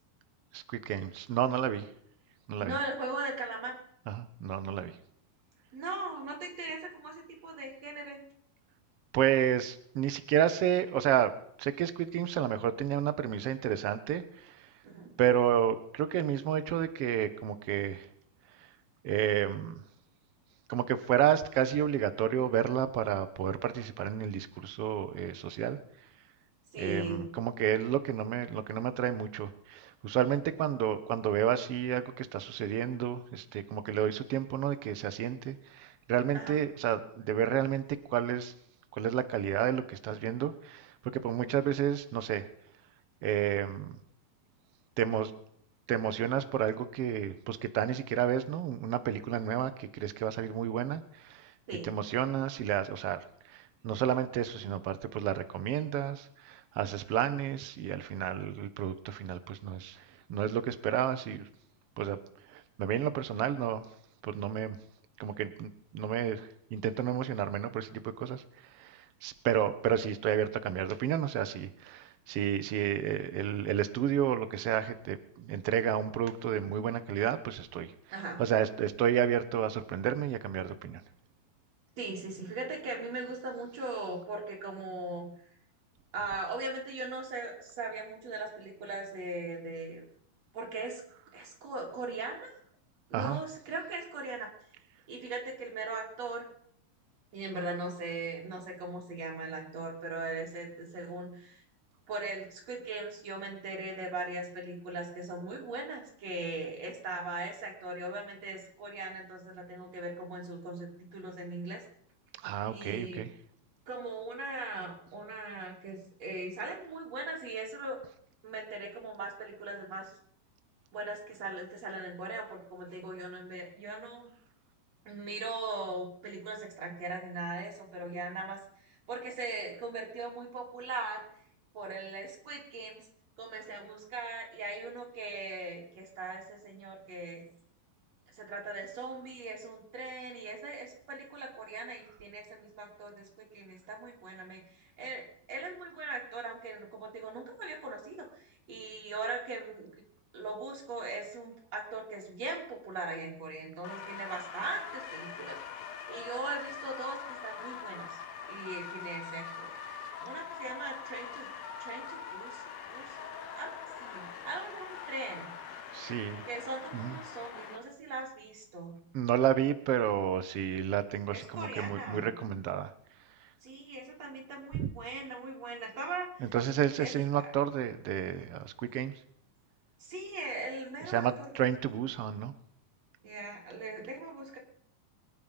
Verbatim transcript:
Squid Games. No, no la vi. No la vi. No, el juego del calamar. Ajá, no, no la vi. No, no te interesa como ese tipo de género. Pues ni siquiera sé, o sea, sé que Squid Games a lo mejor tenía una premisa interesante, pero creo que el mismo hecho de que como que em, como que fuera casi obligatorio verla para poder participar en el discurso eh, social, em, Sí. como que es lo que no me, lo que no me atrae mucho. Usualmente cuando, cuando veo así algo que está sucediendo, este, como que le doy su tiempo, ¿no? De que se asiente. Ajá. Realmente, o sea, de ver realmente cuál es, cuál es la calidad de lo que estás viendo, porque pues muchas veces, no sé, em, te, emo- te emocionas por algo que, pues que tal ni siquiera ves, ¿no? Una película nueva que crees que va a salir muy buena y te Sí. emocionas y le das, o sea, no solamente eso, sino aparte pues la recomiendas, haces planes y al final el producto final pues no es, no es lo que esperabas y pues a, a mí en lo personal no, pues no me, como que no me, intento no emocionarme, ¿no? Por ese tipo de cosas, pero, pero sí estoy abierto a cambiar de opinión, o sea, si, si, si eh, el, el estudio o lo que sea que te entrega un producto de muy buena calidad, pues estoy, o Ajá. sea, est- estoy abierto a sorprenderme y a cambiar de opinión. Sí, sí, sí. Fíjate que a mí me gusta mucho porque como ah, obviamente yo no sé- sabía mucho de las películas de, de porque es, es co- coreana, Ajá, no, sé, creo que es coreana. Y fíjate que el mero actor, y en verdad no sé, no sé cómo se llama el actor, pero ese, según por el Squid Games yo me enteré de varias películas que son muy buenas, que estaba ese actor y obviamente es coreana, entonces la tengo que ver como en sus, con subtítulos en inglés. ah, ok, ok. Y como una, una que es- eh, salen muy buenas y eso me enteré como más películas de más buenas que salen, que salen en Corea, porque como te digo, yo no, enve- yo no miro películas extranjeras ni nada de eso, pero ya nada más porque se convirtió muy popular por el Squid Games, comencé a buscar y hay uno que, que está ese señor que se trata de zombie, es un tren y ese es película coreana y tiene ese mismo actor de Squid Game, está muy buena. Me, él, él es muy buen actor, aunque como te digo, nunca lo había conocido. Y ahora que mm, lo busco, es un actor que es bien popular allá en Corea, entonces tiene bastantes películas. Y yo he visto dos que están muy buenas y tiene ese actor. Una que se llama Train to, Train to Bus- Busan, algo así, algo de un tren Sí. que son como Ujú. unos zombies, no sé si la has visto. No la vi, pero sí la tengo así Es como que muy, muy coreana. recomendada. Sí, esa también está muy buena, muy buena. Estaba, Entonces es ese es, mismo actor de, de uh, Squid Games. sí, el Se mero llama actor. Train to Busan, ¿no? Ya, le- déjame buscar.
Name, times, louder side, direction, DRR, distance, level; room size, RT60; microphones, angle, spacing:
voice 1, 0.5-1.9 2.5-2.8 4.1-5.0 9.1-14.7 15.2-18.1 18.6-18.7 19.0-19.8 20.7-25.8 26.8-37.8 38.1-38.5 38.9-42.5 43.2-44.0 45.0-45.3 45.9-51.5 51.8-61.5 62.0-62.2 62.5-63.9 64.2-64.8 65.2-68.4 68.7-77.9 78.4-81.0 93.1-93.4 112.4-113.3 165.9-166.4 166.9-167.2 169.1-172.9 174.7-174.9 176.4-179.1 181.1-182.5, right 10 dB, 85° right, 11 dB, 1.3 m, -31 dB
voice 2, 2.6-3.8 5.7-8.2 14.8-15.1 26.7-27.2 36.3-36.6 51.7-51.9 78.1-78.4 82.0-85.3 86.1-90.0 90.5-91.0 91.3-92.5 93.1-94.5 95.1-96.5 97.3-101.6 102.1-111.8 112.7-113.3 113.9-118.0 118.4-120.1 120.9-124.3 125.1-131.2 131.7-133.0 133.4-137.4 138.4-145.2 145.5-150.0 150.3-155.6 156.1-158.2 158.5-159.7 160.2-161.5 161.8-163.3 163.6-163.7 164.0-165.5 166.5-169.0 171.3-172.3 173.6-176.5 177.0-177.1 180.0-181.5 183.2-184.6, right 3 dB, 45° right, 0 dB, 4.2 m, -39 dB
sound 1, 153.8-167.8, left 7 dB, 85° left, 3.2 m, -43 dB
22.5 x 10.5 x 5.5 m, 0.68 s
omnidirectional pair, 4.1 m